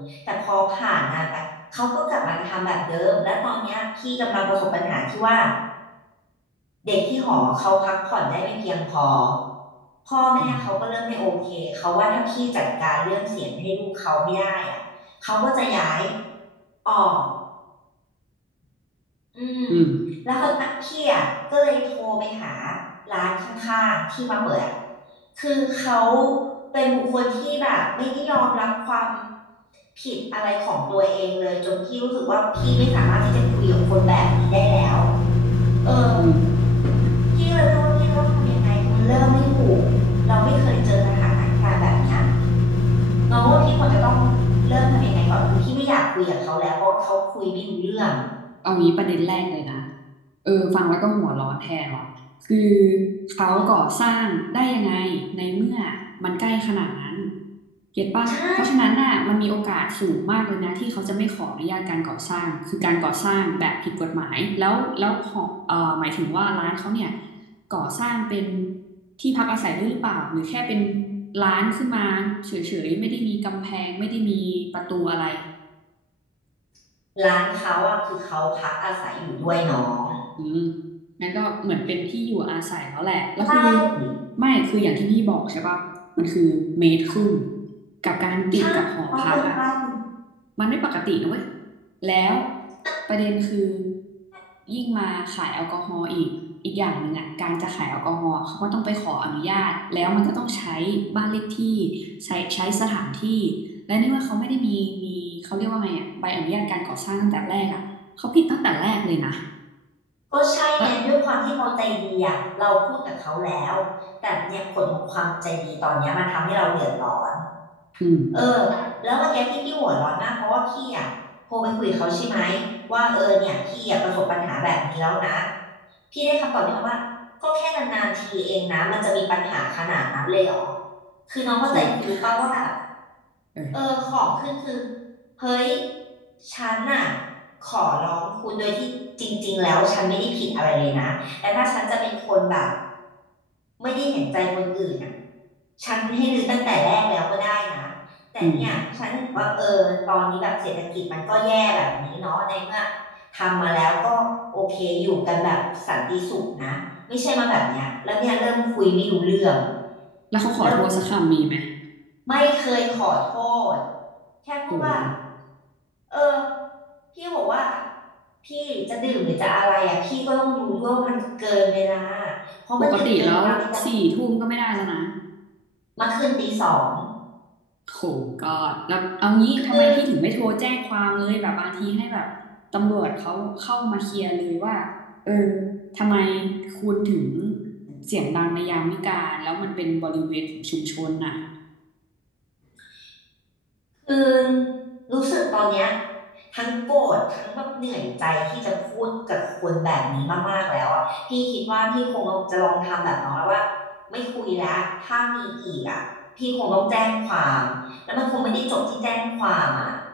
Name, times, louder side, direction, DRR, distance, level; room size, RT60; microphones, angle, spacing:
voice 1, 0.0-1.4 1.7-5.5 6.8-9.4 10.1-14.8 15.2-16.1 16.8-17.3 19.3-19.7 20.3-22.8 23.1-24.7 25.4-26.3 26.7-29.3 30.0-35.1 35.8-36.2 36.8-37.0 37.3-39.9 40.3-42.2 43.3-44.3 44.6-48.3 53.5-53.7 58.3-58.7 77.2-80.2 83.5-84.1 88.5-88.8 89.1-90.0 110.3-113.8 114.2-117.5 118.3-121.1 121.5-122.6 122.9-125.4 126.1-127.0 127.4-130.7 131.3-132.7 133.7-134.8 135.4-135.8 136.4-137.1 137.6-138.9 139.2-142.7 143.8-145.1 145.8-147.9 148.3-152.9 153.3-155.6 155.9-156.8 157.1-159.7 160.6-160.8 162.3-163.8 164.5-165.0 166.1-166.5 167.2-167.8 168.4-173.5 176.0-177.1 179.7-180.0 192.9-193.1 194.1-194.7 195.1-195.9 196.5-203.6 204.1-206.0 206.4-209.9, left 1 dB, 35° left, -8 dB, 0.7 m, -22 dB
voice 2, 19.7-20.0 36.2-36.4 48.6-49.9 50.5-52.0 52.5-53.1 53.4-57.3 57.9-67.1 67.7-68.7 69.2-71.1 71.3-75.4 80.4-80.8 81.2-83.9 84.4-85.8 86.2-87.5 88.0-89.6 90.6-91.4 92.0-92.5 93.1-93.9 94.7-96.3 96.6-103.5 103.9-107.8 108.2-109.4 110.8-110.9 118.0-118.4 131.7-132.3 133.6-133.8 148.4-148.8 160.3-161.7 164.7-165.1 172.8-175.2 177.9-182.3 182.7-184.9 185.3-185.7 185.9-187.6 188.1-191.4, right 3 dB, 30° right, 3 dB, 0.4 m, -23 dB
sound 1, 32.5-45.6, left 2 dB, 80° left, 0.4 m, -18 dB
4.6 x 2.5 x 2.8 m, 1.1 s
head